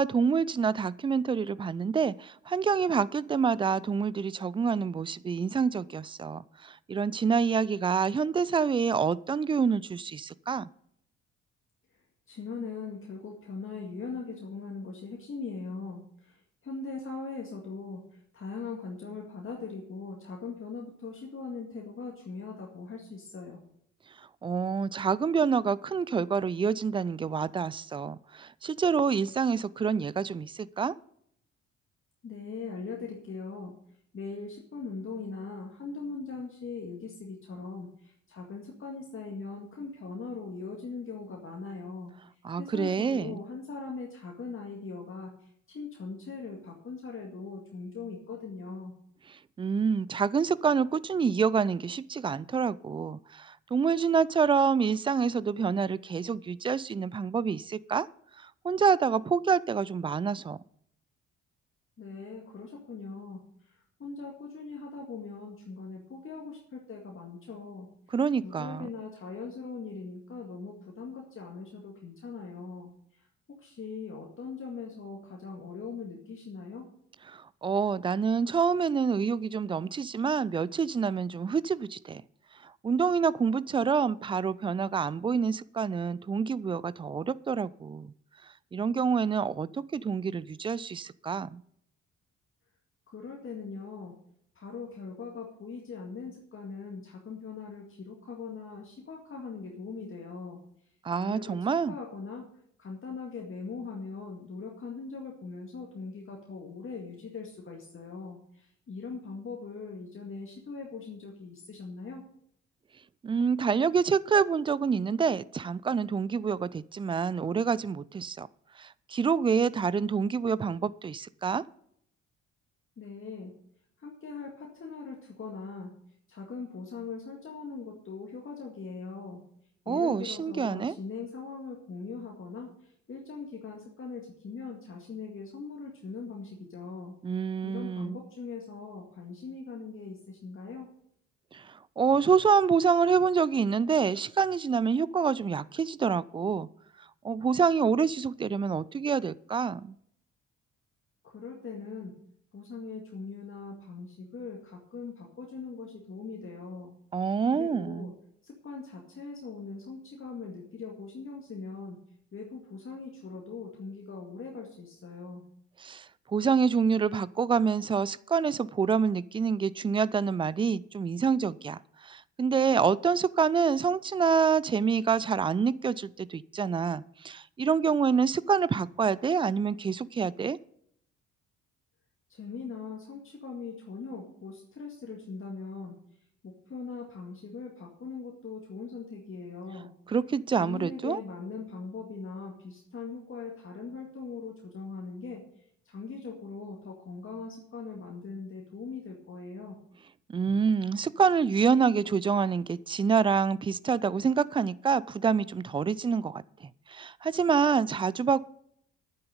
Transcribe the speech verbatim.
동물 진화 다큐멘터리를 봤는데 환경이 바뀔 때마다 동물들이 적응하는 모습이 인상적이었어. 이런 진화 이야기가 현대 사회에 어떤 교훈을 줄 수 있을까? 진화는 결국 변화에 유연하게 적응하는 것이 핵심이에요. 현대 사회에서도 다양한 관점을 받아들이고 작은 변화부터 시도하는 태도가 중요하다고 할 수 있어요. 어, 작은 변화가 큰 결과로 이어진다는 게 와닿았어. 실제로 일상에서 그런 예가 좀 있을까? 네, 알려드릴게요. 매일 십 분 운동이나 한두 문장씩 일기 쓰기처럼 작은 습관이 쌓이면 큰 변화로 이어지는 경우가 많아요. 아, 그래. 회사에서도 한 사람의 작은 아이디어가 팀 전체를 바꾼 사례도 종종 있거든요. 음, 작은 습관을 꾸준히 이어가는 게 쉽지가 않더라고. 동물 진화처럼 일상에서도 변화를 계속 유지할 수 있는 방법이 있을까? 혼자 하다가 포기할 때가 좀 많아서. 네, 그러셨군요. 혼자 꾸준히 하다 보면 중간에 포기하고 싶을 때가 많죠. 그러니까. 무작위나 자연스러운 일이니까 너무 부담 갖지 않으셔도 괜찮아요. 혹시 어떤 점에서 가장 어려움을 느끼시나요? 어, 나는 처음에는 의욕이 좀 넘치지만 며칠 지나면 좀 흐지부지 돼. 운동이나 공부처럼 바로 변화가 안 보이는 습관은 동기부여가 더 어렵더라고. 이런 경우에는 어떻게 동기를 유지할 수 있을까? 그럴 때는요, 바로 결과가 보이지 않는 습관은 작은 변화를 기록하거나 시각화하는 게 도움이 돼요. 아, 달력에 정말? 체크하거나 간단하게 메모하면 노력한 흔적을 보면서 동기가 더 오래 유지될 수가 있어요. 이런 방법을 이전에 시도해 보신 적이 있으셨나요? 음, 달력에 체크해 본 적은 있는데 잠깐은 동기부여가 됐지만 오래가진 못했어. 기록 외에 다른 동기부여 방법도 있을까? 네. 함께 할 파트너를 두거나 작은 보상을 설정하는 것도 효과적이에요. 예를 오, 들어서 신기하네. 진행 상황을 공유하거나 일정 기간 습관을 지키면 자신에게 선물을 주는 방식이죠. 이런 음, 방법 중에서 관심이 가는 게 있으신가요? 어, 소소한 보상을 해본 적이 있는데 시간이 지나면 효과가 좀 약해지더라고. 어, 보상이 오래 지속되려면 어떻게 해야 될까? 그럴 때는 보상의 종류나 방식을 가끔 바꿔주는 것이 도움이 돼요. 어. 그리고 습관 자체에서 오는 성취감을 느끼려고 신경 쓰면 외부 보상이 줄어도 동기가 오래 갈 수 있어요. 보상의 종류를 바꿔가면서 습관에서 보람을 느끼는 게 중요하다는 말이 좀 인상적이야. 근데 어떤 습관은 성취나 재미가 잘 안 느껴질 때도 있잖아. 이런 경우에는 습관을 바꿔야 돼? 아니면 계속해야 돼? 재미나 성취감이 전혀 없고 스트레스를 준다면 목표나 방식을 바꾸는 것도 좋은 선택이에요. 그렇겠지, 본인에게 아무래도? 맞는 방법이나 비슷한 효과의 다른 활동으로 조정하는 게 장기적으로 더 건강한 습관을 만드는 데 도움이 될 거예요. 음, 습관을 유연하게 조정하는 게 진화랑 비슷하다고 생각하니까 부담이 좀 덜해지는 것 같아. 하지만 자주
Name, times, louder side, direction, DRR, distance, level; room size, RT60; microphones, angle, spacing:
voice 1, 0.0-10.7 24.4-31.0 42.4-43.4 49.6-58.1 58.4-60.6 68.1-68.9 77.3-82.2 82.6-88.1 88.7-91.6 101.0-101.9 113.2-118.5 118.8-121.6 129.9-130.9 137.2-138.2 141.5-146.7 147.2-150.0 157.1-158.1 165.8-180.6 190.1-191.2 200.3-208.4, right 6 dB, 15° right, 20 dB, 0.4 m, -27 dB
voice 2, 12.3-23.6 32.2-33.7 34.1-42.1 42.6-48.9 62.0-67.9 68.4-73.3 73.6-76.9 93.1-94.2 94.6-100.6 101.1-102.5 102.8-112.2 123.0-123.6 124.0-125.9 126.3-129.4 129.9-137.2 137.6-140.9 151.2-152.2 152.5-156.9 157.5-158.2 158.4-162.0 162.3-165.4 182.3-186.0 186.4-189.9 190.6-195.5 195.9-199.8, left 4 dB, 35° left, 0 dB, 2.1 m, -41 dB
11.5 x 9.6 x 5.2 m, 0.68 s
figure-of-eight pair, 45°, 36 cm